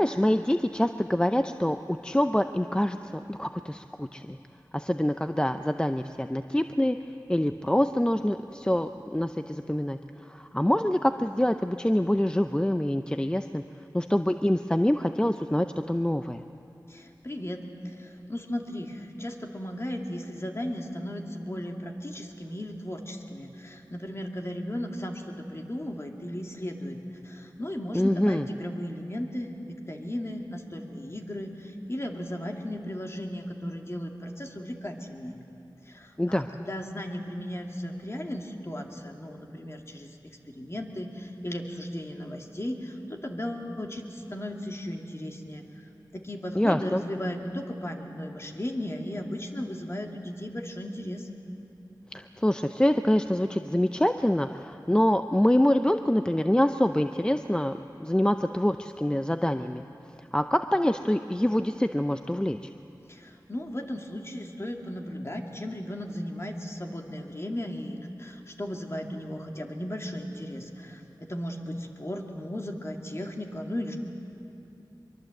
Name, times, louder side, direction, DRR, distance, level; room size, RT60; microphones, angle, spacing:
voice 1, 0.0-4.4 4.7-7.0 7.3-10.0 10.3-13.6 13.9-16.4 27.9-28.5 36.2-36.5 46.5-47.0 52.1-59.8 60.3-62.6, left 1 dB, 10° left, 7 dB, 0.6 m, -25 dB
voice 2, 16.9-17.6 17.8-27.0 27.2-35.3 35.9-40.1 40.5-45.6 46.1-51.3 63.1-74.0, left 1 dB, 35° left, 1 dB, 2.4 m, -36 dB
23.5 x 23.5 x 7.9 m, 2.8 s
wide cardioid pair, 55°, 8 cm